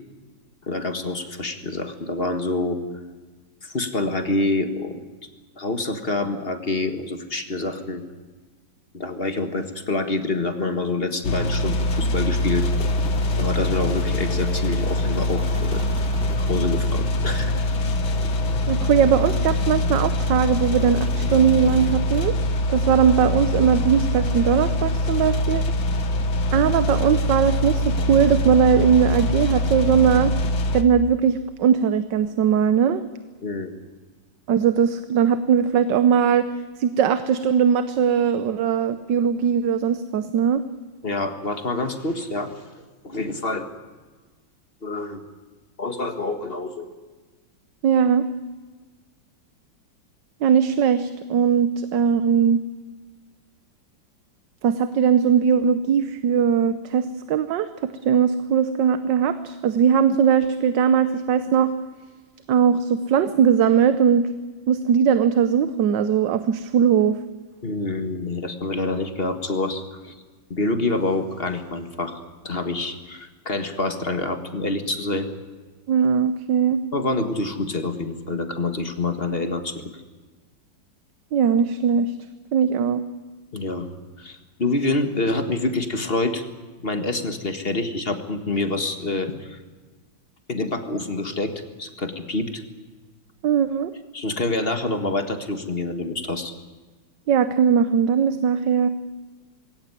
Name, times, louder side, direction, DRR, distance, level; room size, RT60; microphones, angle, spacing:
voice 1, 0.7-2.8 3.6-5.1 5.6-8.0 8.9-12.7 13.4-15.8 16.4-17.6 33.4-33.7 41.0-42.5 43.0-43.7 44.8-45.2 45.8-46.9 67.6-70.1 70.5-75.3 76.9-79.8 83.5-83.9 84.2-86.4 86.8-89.6 90.5-91.5 91.8-92.6 94.1-96.5, left 2 dB, 30° left, 8 dB, 1.8 m, -26 dB
sound 1, 11.2-30.8, left 1 dB, 90° left, 2.2 m, -23 dB
sound 2, 11.3-22.0, equal, 5° right, 3.4 m, -41 dB
voice 2, 18.7-22.3 22.7-25.6 26.5-30.3 30.7-33.0 34.5-36.5 36.8-40.6 47.8-48.2 50.4-52.6 54.6-57.7 58.0-61.7 62.5-64.2 64.7-67.2 75.9-76.8 81.3-82.1 82.5-83.0 93.4-93.9 97.3-98.9, right 7 dB, 70° right, 12 dB, 1.5 m, -19 dB
21.5 x 17.0 x 9.9 m, 1.4 s
omnidirectional pair, 2.1 m